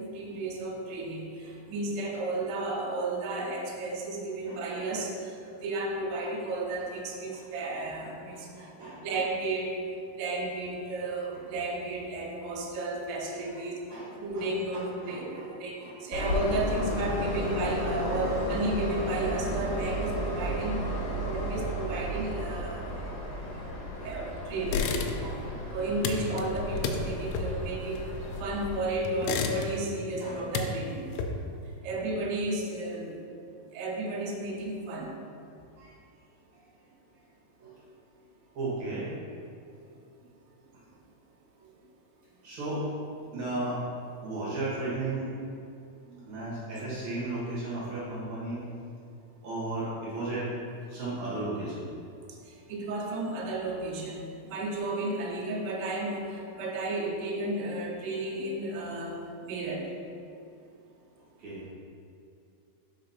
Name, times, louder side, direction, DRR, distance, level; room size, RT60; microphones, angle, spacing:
voice 1, 0.0-8.5 8.8-9.7 10.2-13.8 14.2-20.8 21.2-22.8 23.5-23.7 24.0-24.9 25.2-28.0 28.4-31.1 31.8-33.1 33.7-35.1 52.7-59.9, right 2 dB, 85° right, -1 dB, 2.8 m, -33 dB
voice 2, 8.0-9.2 13.9-15.5 15.8-16.3 18.2-18.3 21.1-21.2 21.9-22.0 23.2-23.4 24.0-24.2 25.3-25.5 30.2-30.4 35.8-36.0 37.6-37.7 38.5-39.1 41.6-41.7 42.4-42.9 43.3-43.8 44.2-45.3 46.0-48.6 49.4-50.5 50.9-51.9 61.4-61.6, right 2 dB, 60° right, -8 dB, 2.0 m, -35 dB
Train, 16.1-28.8, equal, 65° left, 2.0 m, -33 dB
sound 1, 24.6-25.4 25.7-28.6 29.0-30.0 30.3-31.6, left 4 dB, 85° left, 2.6 m, -32 dB
5.0 x 4.9 x 5.5 m, 2.5 s
omnidirectional pair, 4.8 m